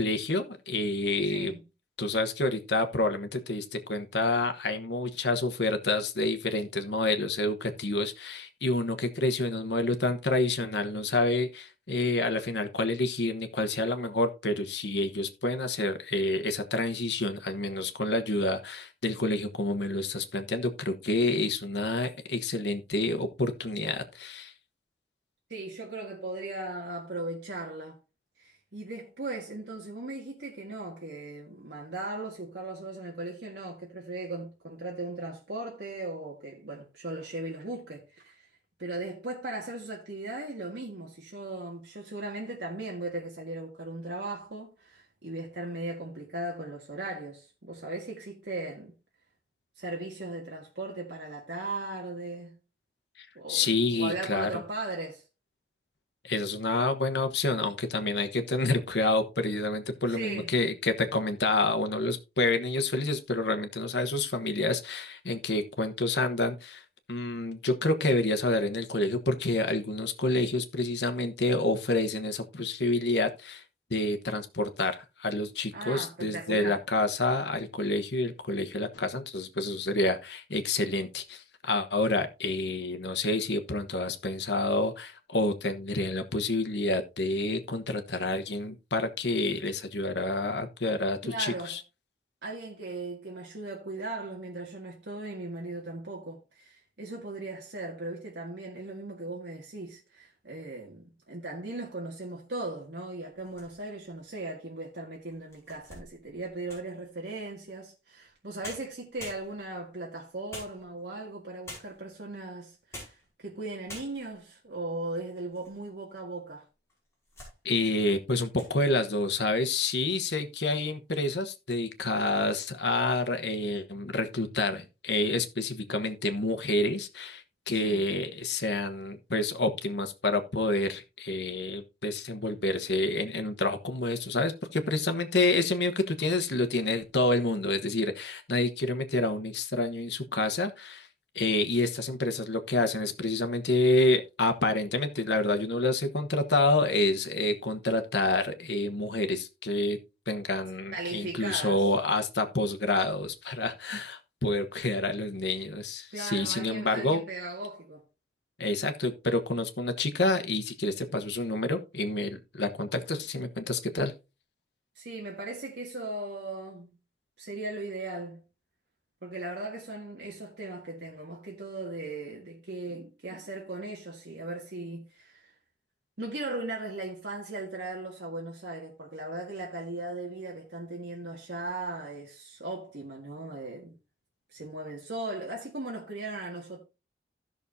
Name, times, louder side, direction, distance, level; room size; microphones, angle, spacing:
voice 1, 0.0-1.5 2.0-24.5 53.2-54.5 56.2-66.8 67.1-73.6 73.9-91.8 117.6-141.1 141.3-150.0 150.3-157.2 158.6-164.1, left 2 dB, 80° left, 1.1 m, -28 dB
voice 2, 1.2-1.6 25.5-28.0 28.4-38.5 38.8-48.9 49.8-52.5 53.3-55.2 60.1-60.5 75.7-76.8 91.2-91.8 92.4-116.6 127.7-128.0 150.9-151.8 156.1-158.0 164.9-166.9 167.4-168.4 169.2-175.5 176.2-183.9 184.5-186.8, right 2 dB, 80° right, 1.8 m, -38 dB
sound 1, 103.3-104.1 104.7-104.8 105.3-107.0 108.3-108.4 108.6-109.8 110.5-111.2 111.6-112.1 112.7-113.3 113.5-113.6 113.9-114.4 115.0-115.8 116.1-116.2 116.9-117.6 117.9-118.2 118.5-118.7, left 1 dB, 15° left, 5.4 m, -46 dB
15.5 x 6.3 x 2.7 m
head